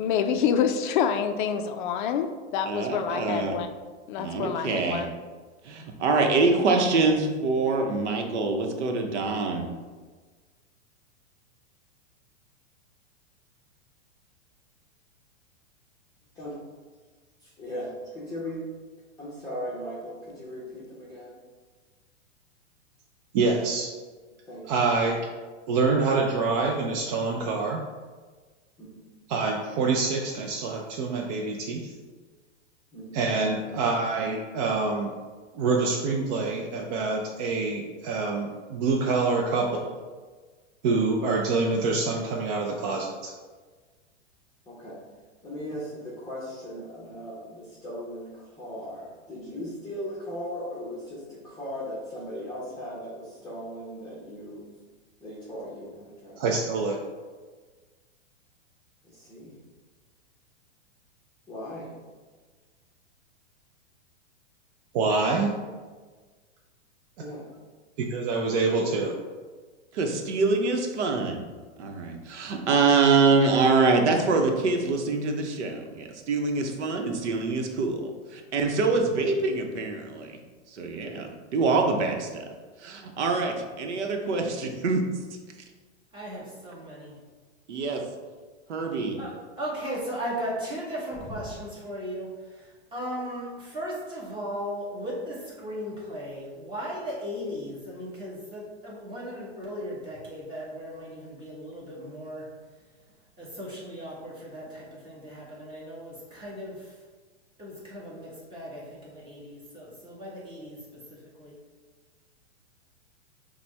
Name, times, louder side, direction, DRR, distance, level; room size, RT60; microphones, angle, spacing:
voice 1, 0.0-3.7 4.1-5.1, left 8 dB, 45° left, 8 dB, 0.4 m, -27 dB
voice 2, 2.6-3.6 4.2-5.1 5.6-9.7 69.9-71.4 71.8-80.4 80.7-82.5 82.8-85.0 87.7-88.0 88.7-89.2, right 3 dB, 75° right, 3 dB, 0.8 m, -25 dB
voice 3, 17.4-18.7 19.2-21.4 24.5-24.8 28.8-29.1 32.9-33.2 44.7-45.0 45.4-54.7 55.2-56.5 59.0-59.6 61.5-61.9 67.2-67.5, equal, 10° left, -8 dB, 0.8 m, -38 dB
voice 4, 23.3-23.9 24.7-25.2 25.7-27.8 29.3-31.9 33.1-35.1 35.5-39.9 40.8-43.3 56.4-57.0 64.9-65.5 68.1-69.1, right 3 dB, 35° right, -1 dB, 0.4 m, -26 dB
voice 5, 86.1-87.2 89.2-102.5 103.4-107.0 107.6-111.6, equal, 15° right, -7 dB, 1.4 m, -37 dB
5.8 x 2.2 x 3.3 m, 1.4 s
hypercardioid pair, 120°, 35 cm